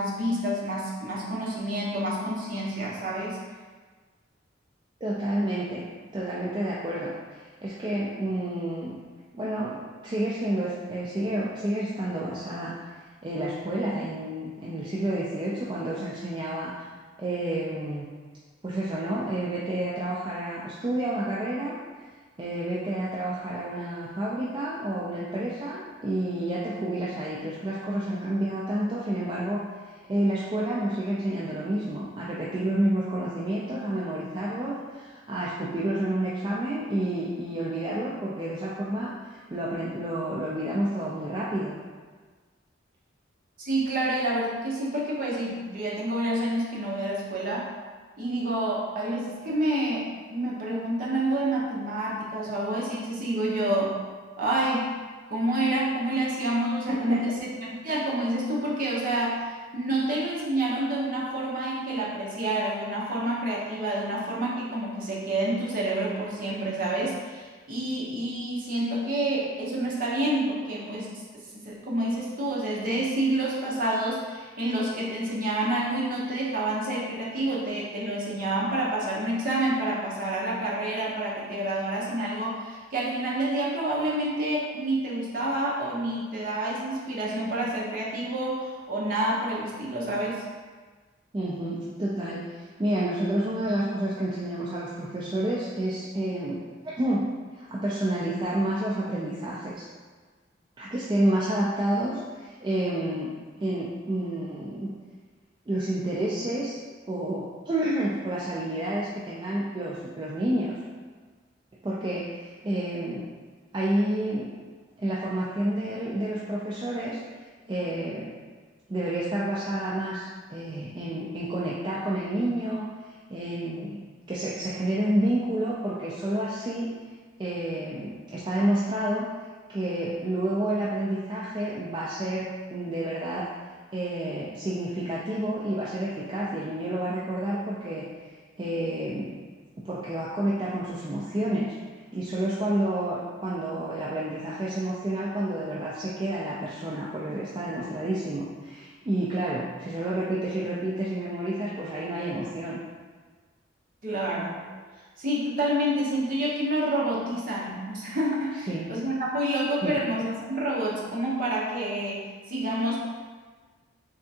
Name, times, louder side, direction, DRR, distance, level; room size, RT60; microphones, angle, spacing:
voice 1, 0.0-3.4 43.6-47.7 48.2-54.0 54.4-54.9 55.3-57.5 57.8-90.4 154.0-154.6 155.2-163.0, right 1 dB, 45° right, -5 dB, 0.8 m, -28 dB
voice 2, 5.0-5.8 6.1-9.0 9.4-12.9 13.2-16.9 17.2-18.1 18.6-21.8 22.4-29.6 30.1-41.8 57.1-57.2 91.3-97.2 97.5-99.9 100.8-103.3 103.6-104.9 105.7-106.8 107.1-110.8 111.8-113.2 113.7-114.5 115.0-117.2 117.7-118.3 118.9-126.9 127.4-129.3 129.7-133.5 133.9-138.0 138.6-139.3 139.8-141.8 142.1-152.8 158.7-158.9 159.8-160.0, right 1 dB, 25° right, -6 dB, 0.4 m, -29 dB
3.5 x 3.3 x 2.8 m, 1.4 s
head